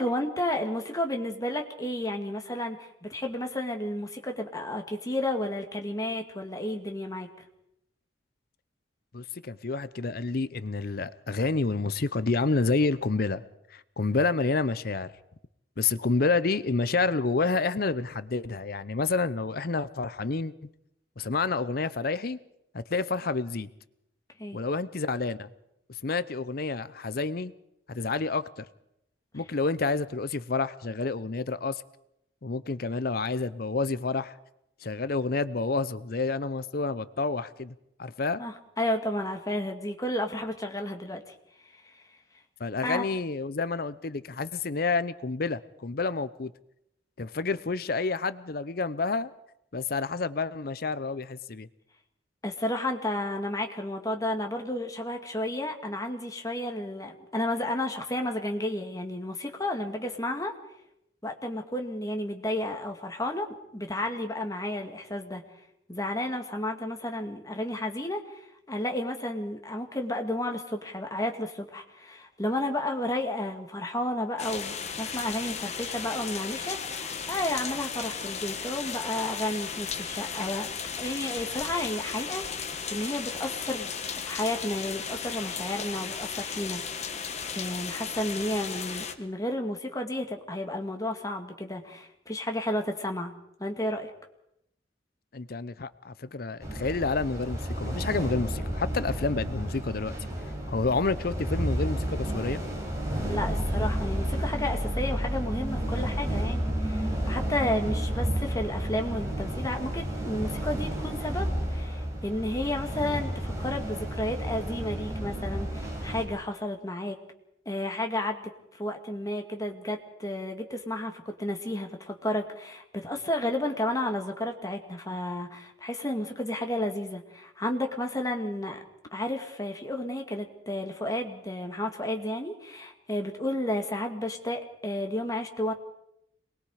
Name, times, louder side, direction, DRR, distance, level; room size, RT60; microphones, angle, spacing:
voice 1, 0.0-7.3 24.4-24.6 38.4-41.3 41.8-42.0 42.8-43.0 52.4-60.5 61.2-65.4 65.9-68.4 68.7-80.7 81.0-82.5 82.9-87.1 87.5-93.3 93.6-94.1 103.3-117.2 117.7-128.8 129.1-135.7, left 1 dB, 20° left, 4 dB, 2.1 m, -32 dB
voice 2, 9.1-13.4 13.7-15.1 15.8-20.5 21.2-22.4 22.7-23.7 24.5-25.5 26.0-27.5 27.9-28.7 29.3-31.8 32.4-34.3 34.8-38.4 42.6-46.5 47.2-49.3 49.7-51.7 95.3-100.1 100.7-102.6, left 3 dB, 55° left, 16 dB, 0.7 m, -29 dB
sound 1, 74.4-89.1, left 6 dB, 40° left, 1.4 m, -35 dB
sound 2, 96.6-116.3, equal, 20° right, 5.6 m, -31 dB
26.5 x 20.5 x 4.9 m, 0.80 s
head